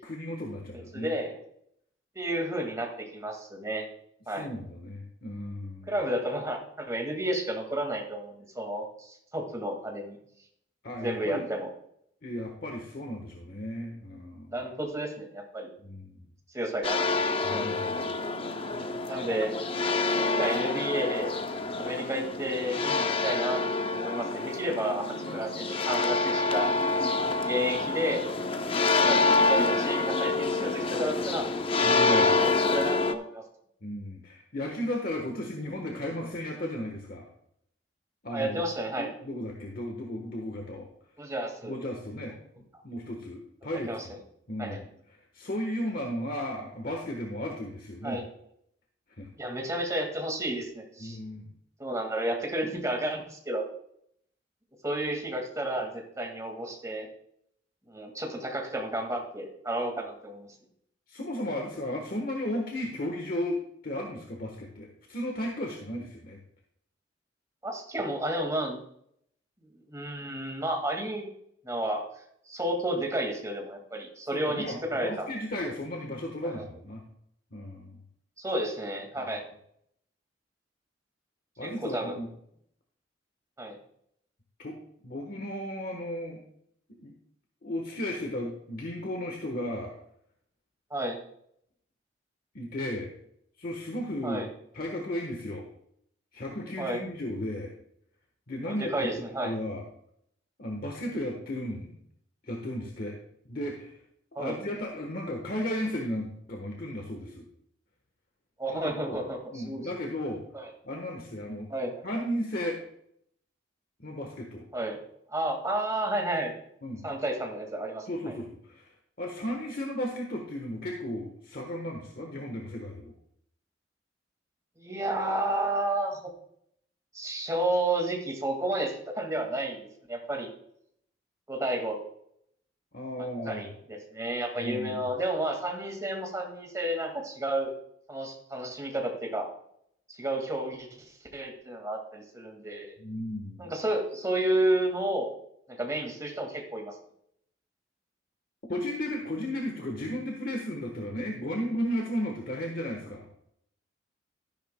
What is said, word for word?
国ごとになっちゃうんですね。で、っていう風になってきますね。はい。そうなんだね。うん。クラブだとまあ、多分 エヌビーエー しか残らないと思うんで、そのトップのあれにあ、や全部っぱり、やっても。えやっぱりそうなんでしょうね。うん。ダントツですね、やっぱり。うん。強さが。なんで、エヌビーエー でアメリカ行って見に行きたいなと思いますね。できれば八村選手、河村選手が現役で、チームが再建しようときたらったら、そうだなと思います。うん。野球だったら今年日本で開幕戦やったじゃないですか。あ、やってましたね、はい。どこだっけど、どこ、どこかと。ドジャース。ドジャースとね、もう一つ、パイレーツ。はい。そういうようなのがバスケでもあるといいですよね。はい。いや、めちゃめちゃやってほしいですね。うん、どうなんだろう、やってくれてるかわかんないですけど、そういう日が来たら絶対に応募して、うん、ちょっと高くても頑張って洗おうかなって思います。そもそもあれですか、そんなに大きい競技場ってあるんですか、バスケって。普通の体育館しかないですよね。バスケも、あ、でもまあ、うーん、まあ、アリーナは相当でかいですよ、でもやっぱり。それ用に作られた。バスケ自体がそんなに場所取らないもんな。うん、そうですね、はい。結構多分。はい。と僕の、あの、お付き合いしてた銀行の人が、はい。いて、それすごく体格がいいんですよ。ひゃくきゅうじゅう以上で、はい、で、何でかいですね。はい。あのバスケットやってるん、やってるんですって。で、はい、あやたなんか海外遠征なんかも行くんだそうです。あ、はいはいはい。だけど、はい、あれなんですよ、あの、はい、単人制のバスケット。はい。ああ、はいはい。うん、さん対さんのやつありますね。そうそうそう。はい、あれ、さんにん制のバスケットっていうのも結構盛んなんですか、日本でも世界でも。いやー、正直そこまで盛んではないですね。やっぱりご対ごばっかりですね。やっぱ有名な。でもまあさんにん制もさんにん制でなんか違う楽し、楽しみ方っていうか、違う競技性っていうのがあったりするんで、うん、なんかそうそういうのをなんかメインにする人も結構います。個人レベル、個人レベルとか自分でプレーするんだったらね、ごにんごにん集まるのって大変じゃないですか。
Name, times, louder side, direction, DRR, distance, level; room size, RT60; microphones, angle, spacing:
voice 1, 0.0-1.1 4.3-5.9 10.8-11.5 12.2-14.6 15.8-16.2 17.4-18.1 31.8-32.3 33.8-37.3 38.2-38.6 39.0-40.9 41.6-44.1 44.5-44.8 45.3-48.2 49.2-49.3 51.0-51.4 61.1-66.4 74.3-77.0 77.5-78.0 79.2-79.3 81.6-82.3 84.6-84.8 85.0-86.4 87.0-87.1 87.6-89.9 92.5-93.1 93.6-94.5 94.7-95.7 96.3-97.7 98.5-99.8 100.6-101.9 102.4-103.2 103.5-103.9 104.3-107.4 108.7-109.2 109.5-110.4 110.8-111.7 112.0-112.8 114.0-114.7 116.8-117.1 118.1-118.9 119.2-123.1 132.9-133.7 134.6-135.1 143.0-143.7 148.7-153.3, left 1 dB, 50° left, 1 dB, 1.2 m, -35 dB
voice 2, 0.9-1.4 2.2-3.8 4.3-4.5 5.9-10.2 11.0-11.7 14.5-15.7 16.5-17.1 17.5-17.7 19.1-19.5 20.1-21.3 21.8-26.7 27.4-28.3 28.7-31.5 32.0-33.4 38.3-39.1 41.2-41.8 43.7-44.2 44.6-44.8 48.0-48.3 49.4-51.2 51.8-53.6 54.8-57.1 57.9-60.5 67.6-68.8 69.9-71.3 71.6-72.0 72.5-75.3 76.4-76.6 78.4-79.4 81.6-82.2 83.6-83.8 90.9-91.2 94.2-94.5 96.8-97.0 98.7-99.5 104.4-104.6 108.6-109.9 110.5-110.7 111.7-111.9 114.7-115.0 115.3-116.5 117.0-118.4 124.8-126.2 127.1-130.5 131.5-132.0 133.4-137.7 138.1-139.5 140.1-140.9 141.3-142.9 143.6-145.3 145.7-146.9, right 1 dB, 15° right, 2 dB, 2.0 m, -31 dB
sound 1, 16.8-33.1, left 3 dB, 30° left, 0.6 m, -27 dB
12.5 x 10.5 x 2.2 m, 0.71 s
head